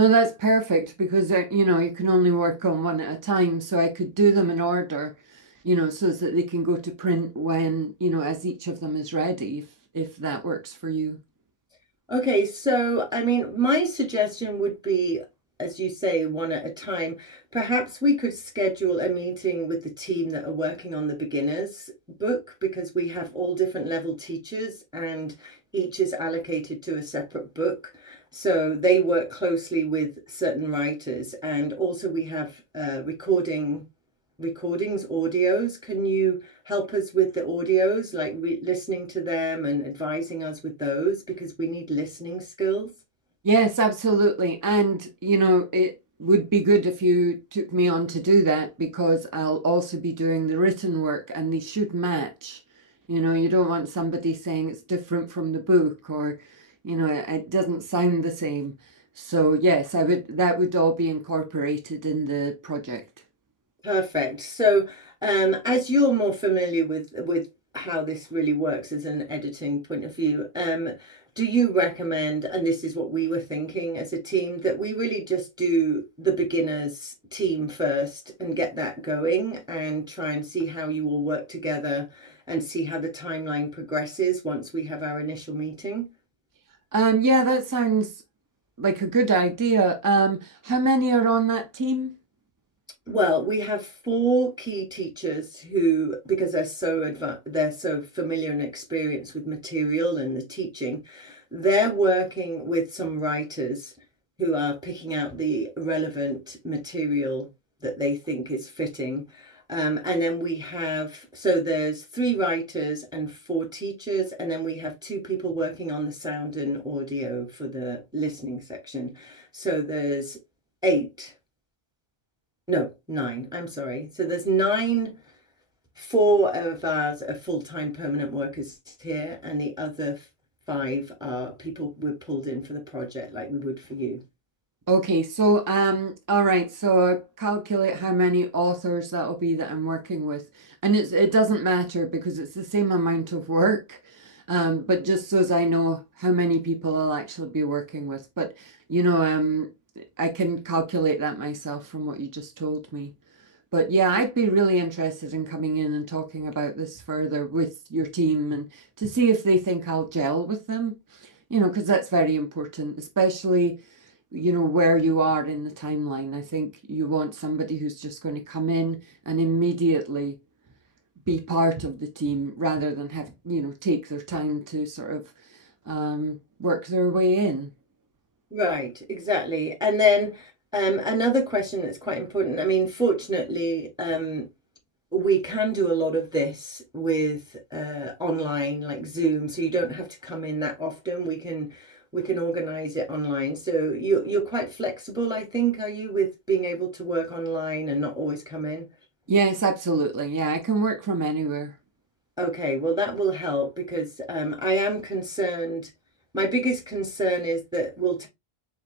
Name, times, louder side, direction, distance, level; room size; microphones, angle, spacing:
voice 1, 0.0-5.1 5.6-9.6 9.9-11.2 43.4-45.9 46.2-52.6 53.1-56.4 56.8-58.7 59.2-63.0 86.9-88.1 88.8-92.1 134.9-149.7 150.0-153.1 153.7-160.9 161.5-163.8 164.3-169.0 169.3-170.3 171.3-175.2 175.9-177.7 199.3-201.7, right 2 dB, 35° right, 0.3 m, -23 dB
voice 2, 12.1-15.2 15.6-21.9 22.2-33.8 34.4-42.9 63.8-67.5 67.7-86.1 93.1-103.9 104.4-107.5 107.8-120.4 120.8-121.3 122.7-125.2 126.0-128.7 129.0-130.2 130.7-134.2 178.5-184.5 185.1-187.4 187.7-198.8 202.4-205.9 206.3-208.3, right 2 dB, 5° right, 0.8 m, -26 dB
4.5 x 3.5 x 2.5 m
omnidirectional pair, 1.1 m